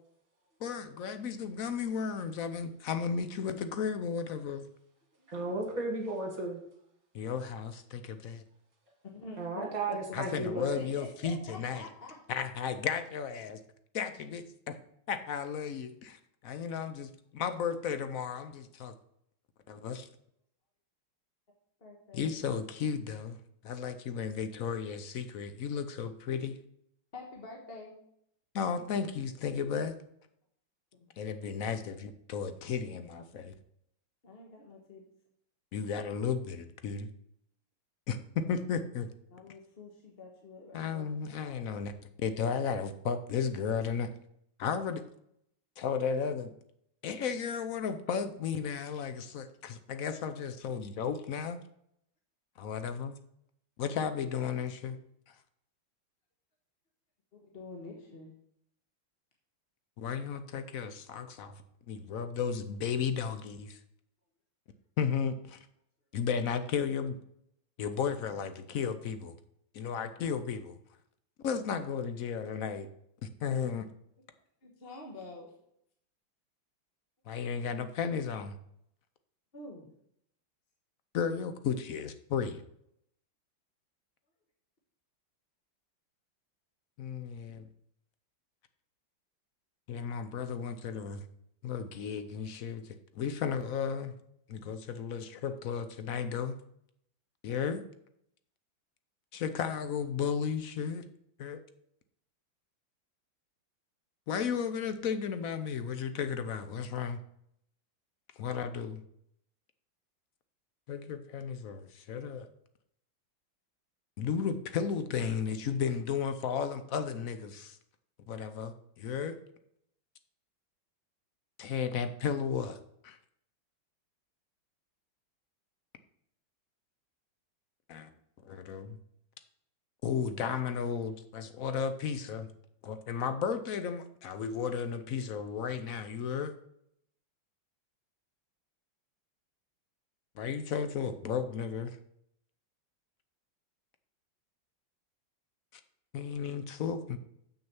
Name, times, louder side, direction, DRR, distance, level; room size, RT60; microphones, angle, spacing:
voice 1, 0.6-4.7 7.1-8.4 10.1-11.8 12.3-13.6 13.9-14.8 15.1-18.9 19.7-20.1 22.1-23.4 23.6-26.6 28.5-30.0 31.2-33.5 35.7-37.1 38.1-39.1 40.7-41.9 42.2-44.1 44.6-45.1 45.8-46.5 47.0-51.6 52.6-53.2 53.8-55.0 60.0-61.6 61.9-63.8 65.0-65.6 66.1-67.2 67.8-69.3 69.7-70.8 71.4-72.9 73.2-73.9 77.3-78.5 81.1-82.6 87.0-87.6 89.9-91.2 91.6-94.1 94.5-96.5 97.4-97.8 99.3-101.0 101.4-101.6 104.3-107.2 108.4-109.0 110.9-112.5 114.2-117.8 118.3-119.4 121.6-122.8 123.0-123.2 127.9-128.1 128.4-129.0 130.0-132.5 132.8-136.5 140.4-142.0 146.1-147.2, left 6 dB, 65° left, 10 dB, 0.8 m, -34 dB
voice 2, 5.3-6.6 9.4-10.8, right 2 dB, 45° right, 2 dB, 2.1 m, -34 dB
voice 3, 9.0-12.1 21.8-22.4 27.1-27.9 34.2-35.0 39.3-41.1 57.3-58.3 74.6-75.5 79.5-79.9, left 3 dB, 35° left, 0 dB, 1.3 m, -46 dB
7.1 x 6.3 x 5.9 m, 0.72 s
omnidirectional pair, 2.1 m